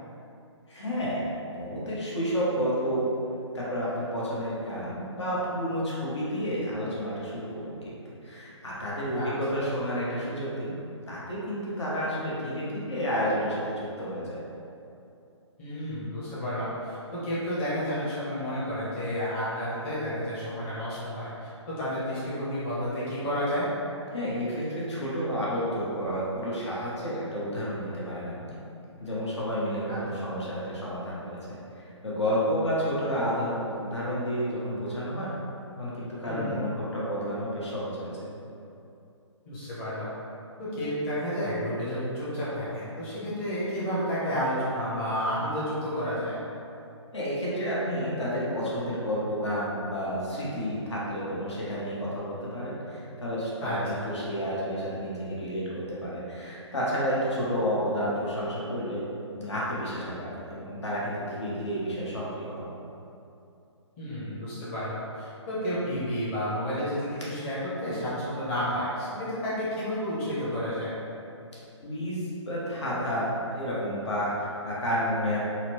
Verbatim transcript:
হ্যাঁ, বড়দের শৈশব গল্প, তারপরে আপনার পছন্দের গান বা পুরনো ছবি দিয়ে আলোচনাটা শুরু করুন কিন্তু। আর তাদের অভিজ্ঞতা আচ্ছা। শোনার একটা সুযোগ দিন। তাতে কিন্তু তারা আসলে ধীরে, ধীরে আয়োজনের সাথে যুক্ত হয়ে যায়। হুম, বুঝতে পারলাম। তো কেউ, কেউ দেখা যায় অনেক সময় মনে করেন যে আড্ডা হলে দেখা যায় সময়টা নষ্ট হয়। তো তাদের দৃষ্টিভঙ্গি বদলাতে কি করা যায়? হ্যাঁ, এক্ষেত্রে ছোট আনন্দ বা গুলোর সাহায্যে একটা উদাহরণ দিতে পারেন আপনি। যেমন সবাই মিলে কোনো আচ্ছা। সমস্যার একটা সমাধান হয়েছে। গল্প বা ছোট আধা উদাহরণ দিয়ে যখন বোঝানো হয়, তখন কিন্তু কারো হুম, মনোভাবটা বদলানো বেশ সহজ হয়ে যায়। বুঝতে পারলাম। তো কেউ দেখা যায় গ্রুপে যখন চুপচাপ থাকেন, তো সেক্ষেত্রে কিভাবে তাকে আলোচনা বা আনন্দে যুক্ত করা যায়? হ্যাঁ, এক্ষেত্রে আপনি তাদের পছন্দের গল্প, গান বা স্মৃতি থাকলে কোনো সেটা নিয়ে কথা বলতে পারেন। তাহলে স তারা আচ্ছা। কিন্তু সেই আয়োজনের সাথে নিজেকে রিলেট করতে পারে। তাছাড়া একটু ছোট অবদান প্রশংসা করলে উম আত্মবিশ্বাসটা বাড়ে এবং তারা কিন্তু ধীরে, ধীরে এই বিষয়ে সক্রিয় হন। হুম, বুঝতে পারলাম। তো কেউ টিভি বা মোবাইলে যদি কিছু শেয়ার করতে স্বাচ্ছন্দ্য না হয়, সেক্ষেত্রে তাকে কিভাবে উৎসাহিত করা যায়? কুইজ বা ধাঁধা এরকম বা আ কার মনে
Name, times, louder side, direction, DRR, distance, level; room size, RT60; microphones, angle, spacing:
voice 1, 0.7-3.1 3.5-10.8 11.1-14.4 24.1-28.6 29.0-35.3 35.8-38.3 47.1-59.0 59.4-62.7 71.8-75.4, equal, 65° left, -7 dB, 0.9 m, -31 dB
voice 2, 15.6-23.7 29.9-30.0 36.3-36.6 39.5-40.1 40.6-46.3 53.6-54.0 64.0-70.9, equal, 25° left, -10 dB, 0.9 m, -31 dB
4.1 x 2.0 x 2.9 m, 2.7 s
figure-of-eight pair, 135°, 16 cm